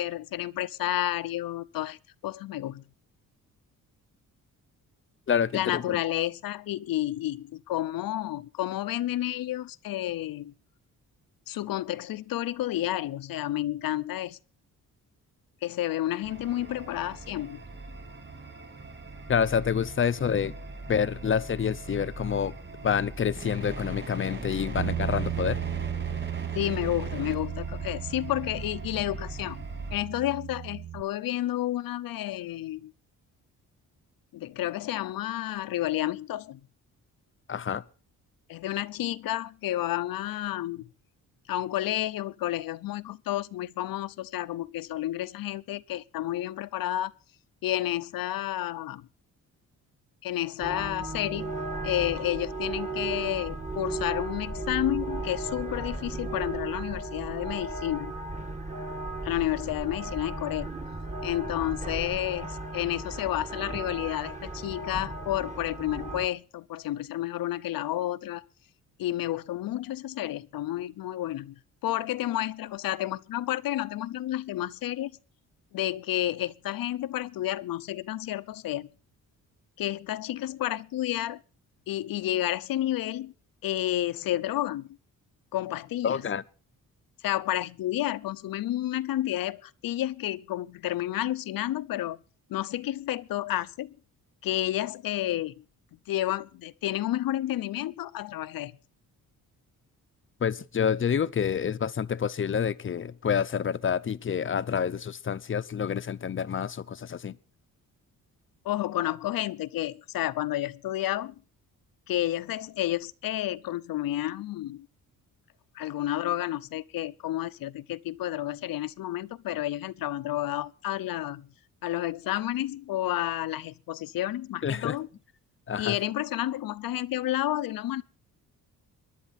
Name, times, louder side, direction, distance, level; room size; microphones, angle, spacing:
voice 1, 0.0-2.0 2.2-2.8 5.5-10.5 11.5-14.4 15.6-17.6 26.5-29.6 29.9-32.9 34.3-36.6 38.5-40.9 41.5-47.1 47.6-49.1 50.2-51.5 51.8-58.1 59.2-60.7 61.2-68.4 69.0-75.2 75.7-78.9 79.8-81.4 81.9-83.3 83.6-85.0 85.5-86.2 87.2-92.2 92.5-94.0 94.4-95.6 96.1-98.8 108.6-111.3 112.1-114.9 115.7-121.5 121.8-125.1 125.8-128.0, left 14 dB, 80° left, 0.7 m, -31 dB
voice 2, 5.3-6.0 19.3-20.5 20.9-22.6 22.8-25.6 37.5-37.8 86.0-86.4 100.4-107.3 124.6-125.0 125.7-126.0, left 7 dB, 35° left, 0.7 m, -28 dB
sound 1, 16.2-30.0, right 2 dB, 35° right, 7.3 m, -40 dB
Bass guitar, 24.8-31.0, right 11 dB, 55° right, 1.0 m, -35 dB
sound 2, 50.6-66.3, right 2 dB, 20° right, 1.6 m, -35 dB
24.0 x 11.0 x 4.2 m
cardioid pair, 105°, 34 cm